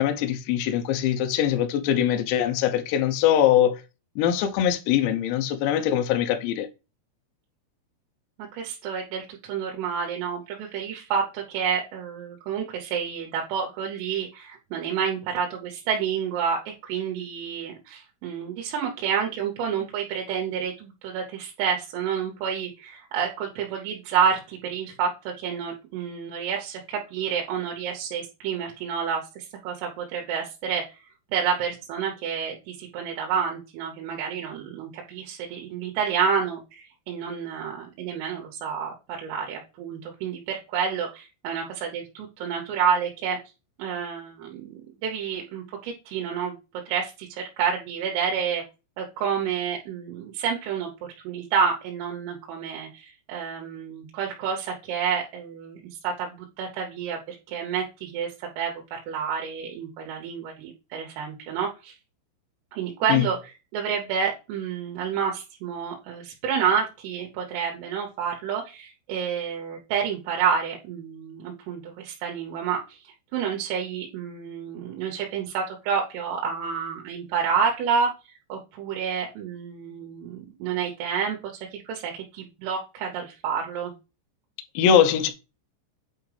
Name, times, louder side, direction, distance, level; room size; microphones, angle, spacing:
voice 1, 0.0-3.8 4.2-6.7 63.1-63.3 84.8-85.3, left 9 dB, 80° left, 2.7 m, -22 dB
voice 2, 8.5-30.8 31.3-43.4 43.8-46.6 46.9-48.6 49.0-50.9 51.3-61.9 62.7-63.4 63.7-73.0 73.3-78.1 78.5-81.4 81.7-83.9, right 7 dB, 85° right, 3.6 m, -29 dB
8.7 x 3.6 x 3.3 m
omnidirectional pair, 5.8 m